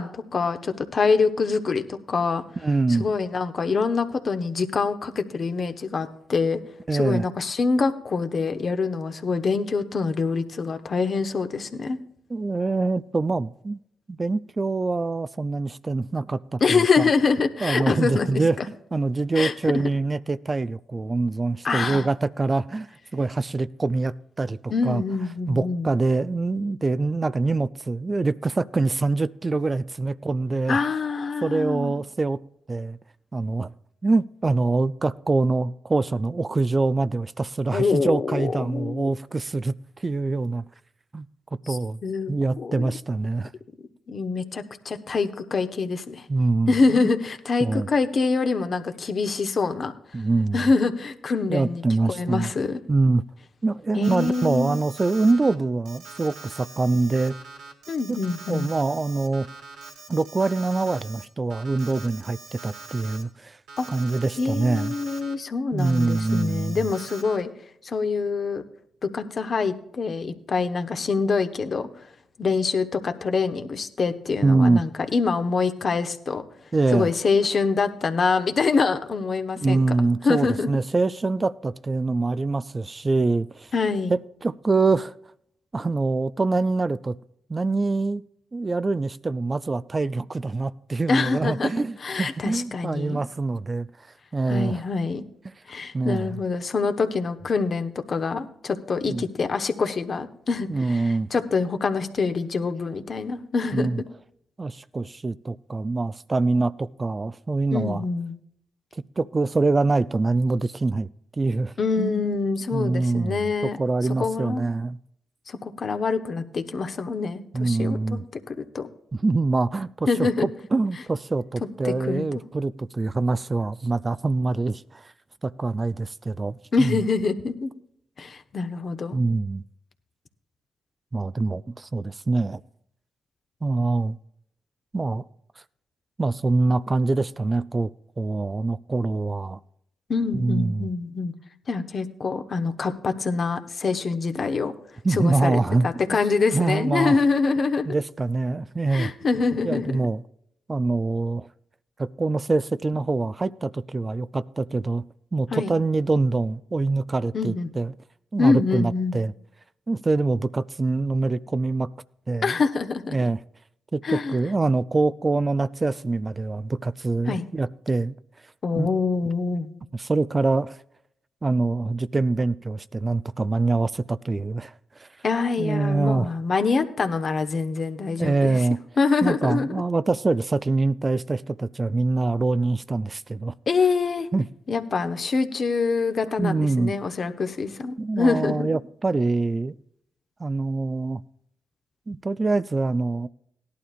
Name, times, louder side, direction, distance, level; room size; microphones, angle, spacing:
voice 1, 0.0-1.8 2.1-2.4 2.9-6.6 6.9-12.0 16.6-18.7 19.3-19.9 21.6-22.1 24.7-25.9 30.7-32.0 37.7-39.1 41.7-42.8 44.1-46.3 46.7-49.9 50.5-51.8 52.1-52.8 53.9-54.8 57.9-58.7 63.8-63.9 64.4-67.5 67.8-68.6 69.0-71.9 72.4-76.4 76.9-79.8 80.2-80.7 83.7-84.1 91.1-93.2 94.5-95.2 95.7-103.9 107.7-108.4 111.8-113.8 114.2-114.6 115.5-118.2 118.5-118.9 120.1-120.5 121.8-122.2 126.7-127.7 128.2-129.2 140.1-141.3 141.7-144.7 145.1-147.9 148.9-150.0 155.5-155.7 157.3-157.7 158.4-159.2 162.4-163.2 164.0-164.4 167.2-167.5 168.6-169.7 175.2-178.7 179.0-179.8 183.7-184.3 184.7-188.7, left 4 dB, 50° left, 1.0 m, -25 dB
voice 2, 2.6-3.1 6.9-7.2 12.3-13.8 14.1-17.1 17.6-18.6 18.9-22.9 23.1-25.0 25.5-30.8 31.4-32.4 32.7-33.0 33.3-33.7 34.0-40.6 41.1-41.3 41.7-42.0 42.3-43.5 46.3-46.7 47.0-47.1 47.6-47.9 50.1-50.6 51.5-52.5 52.9-53.2 53.6-57.4 58.1-58.2 58.5-59.5 60.1-63.6 63.9-64.9 65.7-66.8 74.4-74.8 76.7-77.1 79.6-83.7 84.1-85.1 85.7-87.1 87.5-88.2 88.5-93.9 94.3-94.8 95.9-96.3 99.0-99.2 100.7-101.3 103.7-104.0 104.6-108.0 108.9-111.1 111.4-112.1 112.7-113.5 113.8-115.0 117.5-118.2 119.1-125.1 125.4-127.0 129.1-129.6 131.1-132.6 133.6-134.2 134.9-135.2 136.2-137.9 138.2-139.6 140.3-140.9 145.0-145.9 146.5-147.2 147.9-149.1 149.6-150.2 150.7-151.5 152.0-155.0 155.3-157.9 158.3-159.3 159.9-161.9 162.3-162.6 163.1-163.4 163.9-168.1 168.7-168.9 169.9-170.8 171.4-174.7 175.0-175.1 175.6-176.3 178.2-178.8 179.2-183.5 184.3-184.4 186.4-186.9 188.0-189.7 190.4-191.2 192.1-193.3, right 3 dB, 35° right, 0.4 m, -24 dB
Alarm, 54.0-55.5 55.9-61.2 61.5-63.2 63.7-65.3 65.8-67.4, right 3 dB, 75° right, 1.6 m, -43 dB
18.0 x 11.5 x 2.5 m
hypercardioid pair, 45°, 0 cm